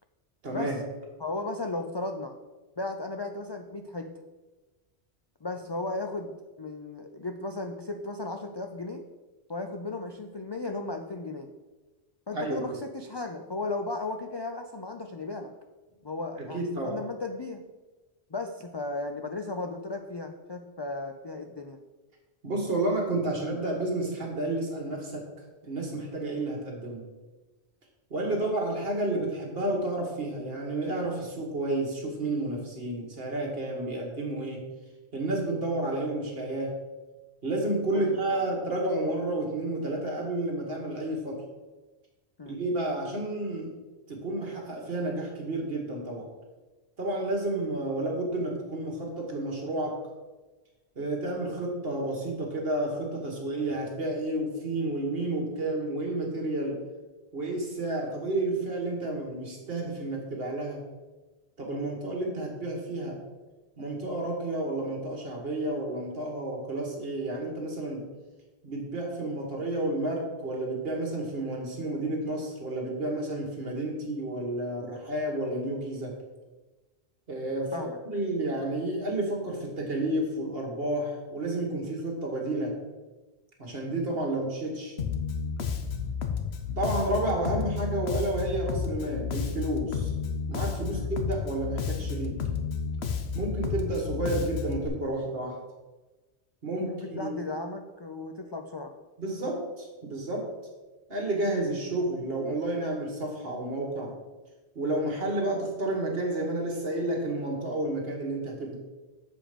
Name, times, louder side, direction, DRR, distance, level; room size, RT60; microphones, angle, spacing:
voice 1, 0.4-0.8 12.3-12.6 16.4-17.0 22.4-25.3 25.6-27.0 28.1-34.7 35.1-36.8 37.4-41.4 42.4-43.8 44.1-46.3 47.0-50.0 50.9-56.8 57.3-60.9 61.6-63.2 63.8-68.1 68.6-76.1 77.3-82.8 83.6-84.9 86.8-90.1 90.5-92.4 93.3-95.6 96.6-97.4 99.2-100.5 101.1-104.1 104.7-108.8, right 2 dB, 60° right, 0 dB, 1.6 m, -31 dB
voice 2, 1.2-2.3 2.8-4.1 5.4-9.0 9.5-11.5 12.3-15.5 16.0-17.6 18.3-21.8 28.3-28.4 37.9-38.4 42.4-42.6 77.7-78.0 84.2-84.4 90.9-91.1 96.9-98.9, left 2 dB, 45° left, 4 dB, 0.3 m, -35 dB
Bass guitar, 85.0-94.9, left 6 dB, 70° left, 1.0 m, -31 dB
7.3 x 5.0 x 5.1 m, 1.2 s
omnidirectional pair, 1.1 m